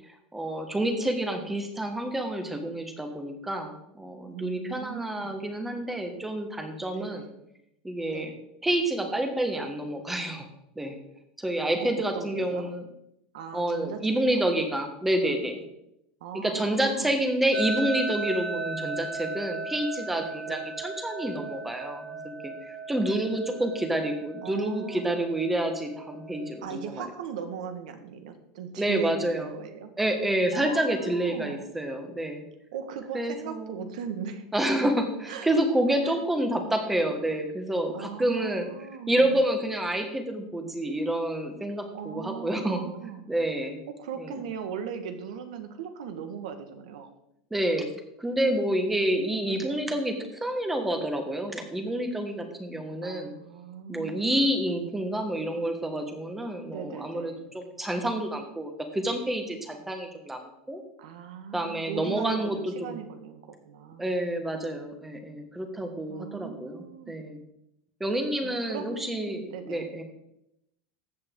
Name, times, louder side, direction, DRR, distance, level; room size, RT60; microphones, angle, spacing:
voice 1, 0.3-7.2 7.8-8.3 8.6-10.4 10.8-11.0 11.4-12.8 13.5-15.6 16.3-27.1 28.8-29.5 30.0-32.4 33.1-33.8 34.5-38.7 39.1-42.9 43.3-43.8 44.2-44.4 47.5-47.9 48.2-53.3 53.9-60.8 61.5-62.9 64.0-67.4 68.0-70.0, right 1 dB, 5° right, 5 dB, 1.3 m, -28 dB
voice 2, 4.3-5.4 6.9-7.4 8.1-8.4 11.8-12.7 13.3-14.0 14.3-14.4 16.2-17.1 20.5-20.7 24.4-25.0 26.6-29.9 30.5-31.7 32.7-34.5 35.3-35.5 36.0-36.2 37.9-39.4 41.9-43.3 43.9-47.1 49.0-49.4 53.0-54.5 56.7-57.4 61.0-64.1 66.1-67.3 68.4-69.9, right 7 dB, 85° right, 8 dB, 1.6 m, -39 dB
sound 1, 17.5-26.6, right 3 dB, 60° right, 2.9 m, -36 dB
14.0 x 8.0 x 3.8 m, 0.82 s
supercardioid pair, 160°, 4 cm